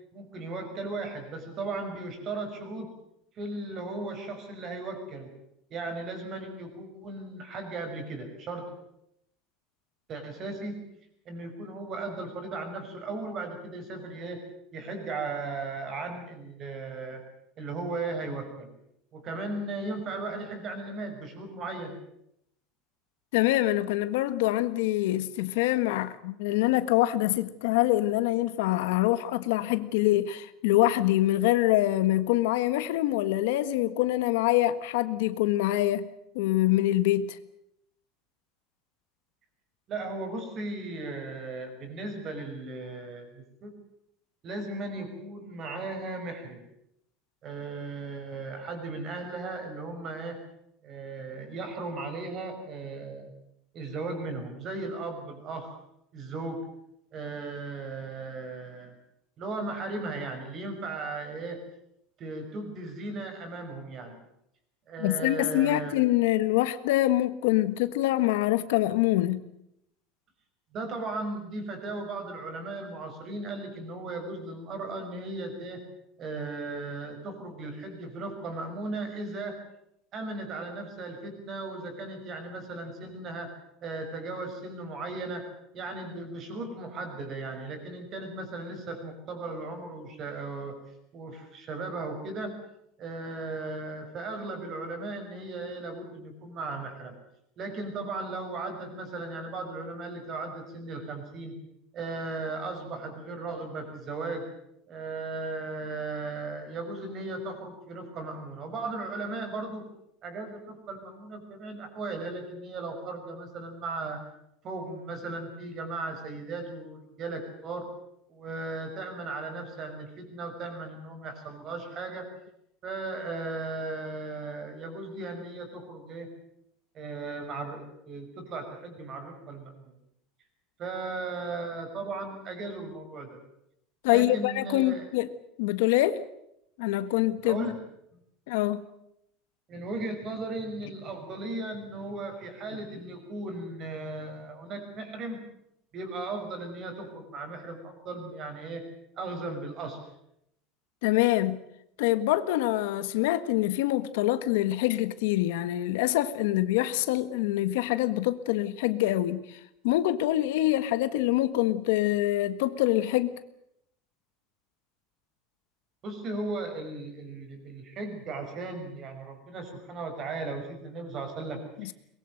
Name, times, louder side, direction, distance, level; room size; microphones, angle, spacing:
voice 1, 0.1-2.9 3.4-5.3 5.7-8.7 10.1-10.9 11.3-14.4 14.7-17.2 17.6-18.7 19.1-22.0 39.9-43.7 44.4-46.6 47.4-50.4 50.8-53.3 53.7-55.8 56.1-56.6 57.1-58.9 59.4-61.6 62.2-64.2 64.9-65.9 70.7-75.8 76.2-79.6 80.1-83.5 83.8-85.5 85.7-90.8 91.1-92.5 93.0-97.2 97.6-101.5 101.9-104.4 104.9-109.8 110.2-114.2 114.6-117.9 118.3-122.3 122.8-126.3 126.9-129.9 130.8-133.3 134.1-135.0 137.4-137.8 139.7-145.4 145.9-148.8 149.2-150.0 166.0-171.9, right 3 dB, 30° right, 5.8 m, -36 dB
voice 2, 23.3-36.1 36.3-37.4 65.0-69.4 134.0-135.3 135.6-136.2 136.8-137.7 138.5-138.8 151.0-151.6 152.0-159.6 159.8-163.3 171.8-171.9, left 15 dB, 85° left, 1.5 m, -25 dB
23.0 x 22.0 x 7.9 m
cardioid pair, 180°, 0 cm